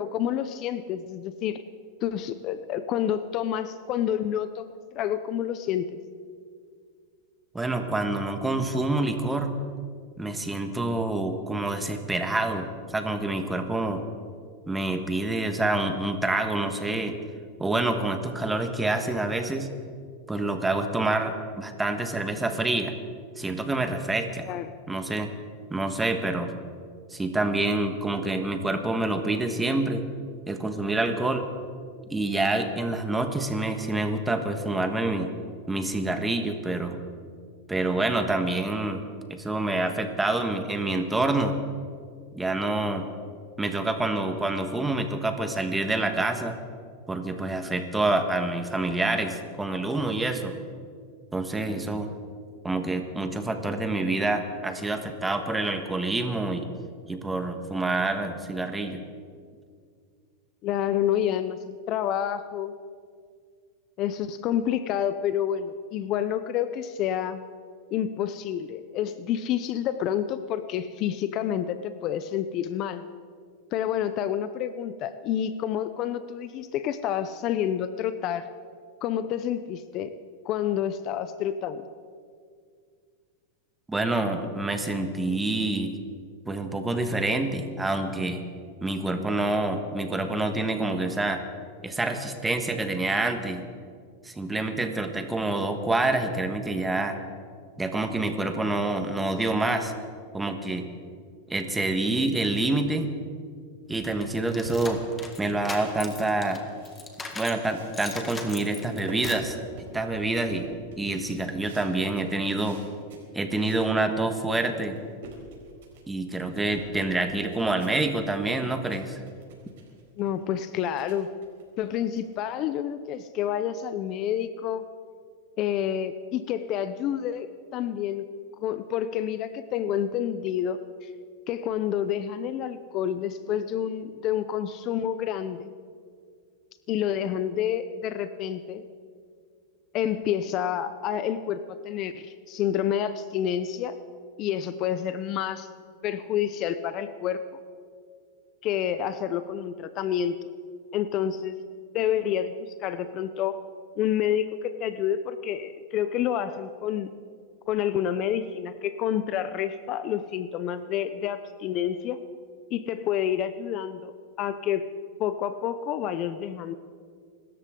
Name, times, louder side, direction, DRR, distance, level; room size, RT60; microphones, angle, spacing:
voice 1, 0.0-1.6 2.0-6.0 24.5-24.8 60.6-62.7 64.0-67.4 67.9-73.0 73.7-78.5 79.0-80.1 80.4-81.8 120.2-121.3 121.8-124.8 125.6-128.3 128.6-131.1 131.5-135.7 136.9-138.8 139.9-144.0 144.4-145.7 146.0-147.4 148.6-150.4 150.9-151.6 151.9-153.6 154.0-157.1 157.7-162.2 162.7-164.9 165.2-166.7, left 10 dB, 40° left, 12 dB, 0.6 m, -28 dB
voice 2, 7.5-9.6 10.2-14.0 14.7-17.2 17.6-19.7 20.3-22.9 23.4-24.5 24.9-25.3 25.7-26.5 27.1-30.0 30.5-31.4 32.1-35.3 35.7-37.0 37.7-39.0 39.3-41.6 42.3-43.1 43.6-46.6 47.1-50.6 51.3-52.1 52.6-56.7 57.1-59.0 83.9-86.0 86.5-88.4 88.8-91.4 91.8-93.6 94.2-97.2 97.8-99.9 100.3-100.9 101.5-103.1 103.9-105.0 105.4-106.6 107.3-109.6 109.9-110.7 111.0-112.8 113.3-115.0 116.1-119.2, right 2 dB, 10° right, 6 dB, 1.4 m, -27 dB
sound 1, 103.9-107.3 107.5-113.9 114.3-114.4 114.8-122.9, right 3 dB, 75° right, 4.4 m, -48 dB
sound 2, 104.0-107.6 107.9-109.5, left 4 dB, 15° left, 1.7 m, -39 dB
24.5 x 13.5 x 3.8 m, 2.1 s
supercardioid pair, 130°, 0 cm